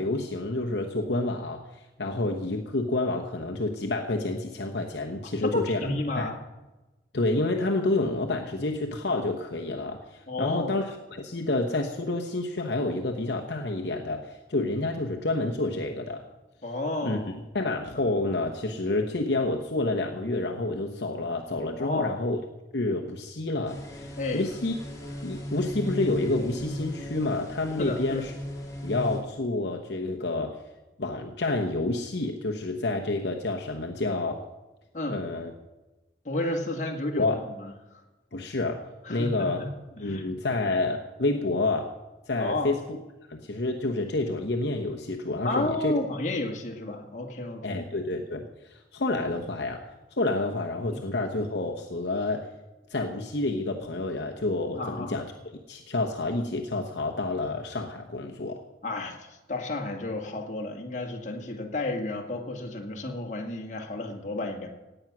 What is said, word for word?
流行就是做官网，然后一个官网可能就几百块钱、几千块钱，其实就这样。便宜吗？对，因为他们都有模板，直接去套就可以了。然后当时哦，我记得在苏州新区还有一个比较大一点的，就人家就是专门做这个的。哦，嗯，再往后呢，其实这边我做了两个月，然后我就走了。走了之后，然后哦，我就去无锡了。无哎，锡，无锡不是有一个无锡新区嘛？他们是的，是的，那边是主要做这个网站游戏，就是在这个叫什么叫，嗯，嗯，不会是四三九九什么我的？不是那个，嗯，在微博，在 哦，Facebook，其实就是这种页面游戏，主要是以这哦，种。网页游戏是吧？OK 哎，OK，对对对。后来的话呀，后来的话，然后从这儿最后和在无锡的一个朋友呀，就怎么讲，啊，就一起跳槽，一起跳槽到了上海工作。啊，到上海就好多了，应该是整体的待遇啊，包括是整个生活环境应该好了很多吧？应该。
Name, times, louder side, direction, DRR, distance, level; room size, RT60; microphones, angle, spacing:
voice 1, 0.0-6.3 7.1-10.8 11.2-16.2 17.0-22.4 22.7-24.7 25.2-28.3 28.8-30.6 31.0-34.4 35.1-35.5 37.2-37.5 38.3-39.6 40.0-41.9 42.3-42.8 43.3-46.0 47.6-49.8 50.2-52.5 52.9-55.3 55.7-58.6, left 2 dB, 65° left, 1 dB, 1.1 m, -29 dB
voice 2, 5.4-6.4 10.3-10.7 16.6-17.4 17.9-18.0 21.8-22.1 24.2-24.5 27.8-28.2 34.9-35.2 36.2-38.0 39.0-39.7 40.0-40.2 42.4-42.8 45.4-47.8 50.9-51.0 54.8-55.2 58.8-64.7, left 2 dB, 40° left, 1 dB, 2.1 m, -32 dB
sound 1, 23.7-29.2, equal, 20° left, 2.6 m, -36 dB
17.0 x 9.0 x 6.1 m, 1.1 s
head